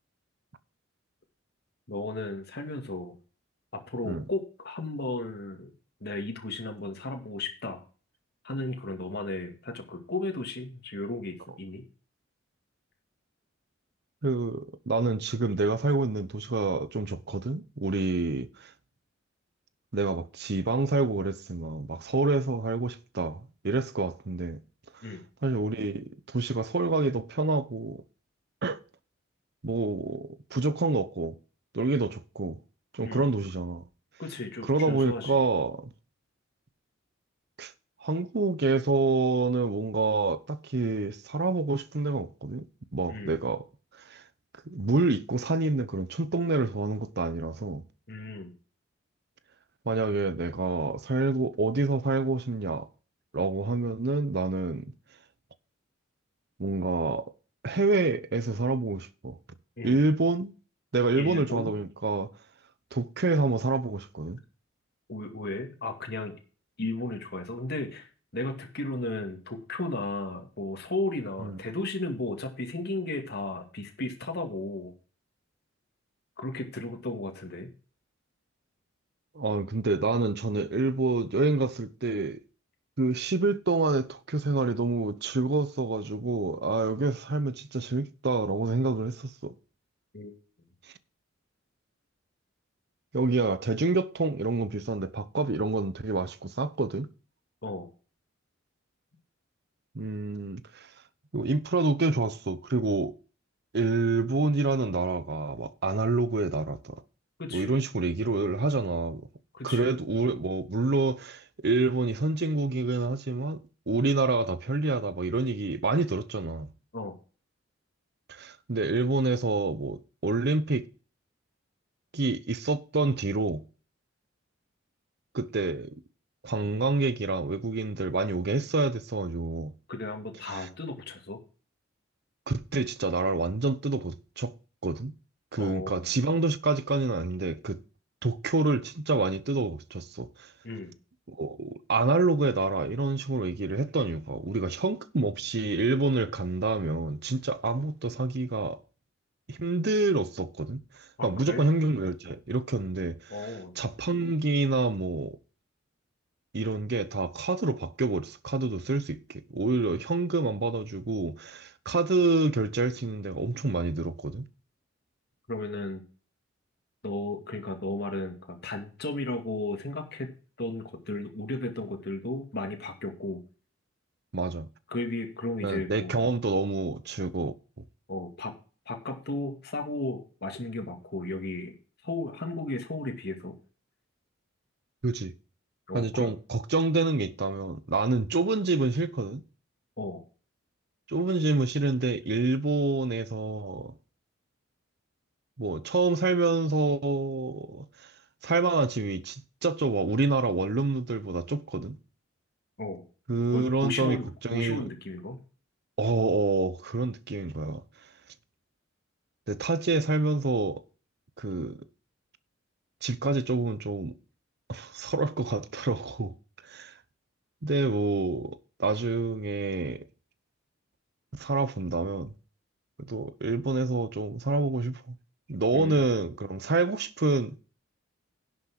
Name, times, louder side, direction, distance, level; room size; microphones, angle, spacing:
voice 1, 1.9-3.1 3.7-5.7 6.0-7.8 8.4-11.8 25.0-25.2 33.0-33.3 34.2-35.4 43.1-43.4 48.1-48.5 59.8-60.0 61.1-61.7 65.1-66.3 66.8-68.1 68.3-74.9 76.4-77.7 90.1-90.4 97.6-97.9 107.4-107.7 109.5-109.9 116.9-117.1 129.9-131.4 135.6-136.1 140.6-140.9 151.2-151.6 153.3-153.7 165.5-166.0 167.0-170.3 170.6-173.4 174.9-176.2 178.1-178.5 178.9-181.8 182.0-183.6 185.9-186.3 190.0-190.2 202.8-203.0 203.5-205.4 225.7-226.1, left 2 dB, 55° left, 2.3 m, -34 dB
voice 2, 14.2-18.7 19.9-24.6 25.4-28.0 28.6-28.8 29.6-31.4 31.7-32.6 32.9-33.8 34.6-35.9 37.6-37.7 38.0-42.7 42.9-43.6 44.1-44.2 44.7-47.8 49.9-52.9 53.3-54.9 56.6-57.3 57.6-59.4 59.8-60.5 60.9-62.3 62.9-64.4 71.4-71.6 79.3-82.4 83.0-89.5 93.1-97.1 99.9-100.9 101.3-103.2 103.7-107.0 107.5-109.3 109.6-113.6 113.9-116.7 118.3-120.9 122.1-123.6 125.3-125.9 126.4-129.7 130.5-130.7 132.5-134.5 134.8-135.1 135.5-137.8 138.2-140.5 141.3-148.8 149.5-150.8 151.2-153.2 153.8-155.3 156.5-164.4 174.3-174.7 175.6-177.5 185.0-185.3 185.9-189.4 191.1-193.9 195.6-197.8 198.4-202.0 203.3-204.2 204.4-204.9 206.0-207.8 209.5-210.8 211.4-211.8 213.0-214.1 214.7-216.3 216.7-216.9 217.6-220.0 221.3-222.3 223.1-225.2 225.5-227.7, right 3 dB, 55° right, 0.9 m, -27 dB
11.0 x 6.3 x 5.9 m
head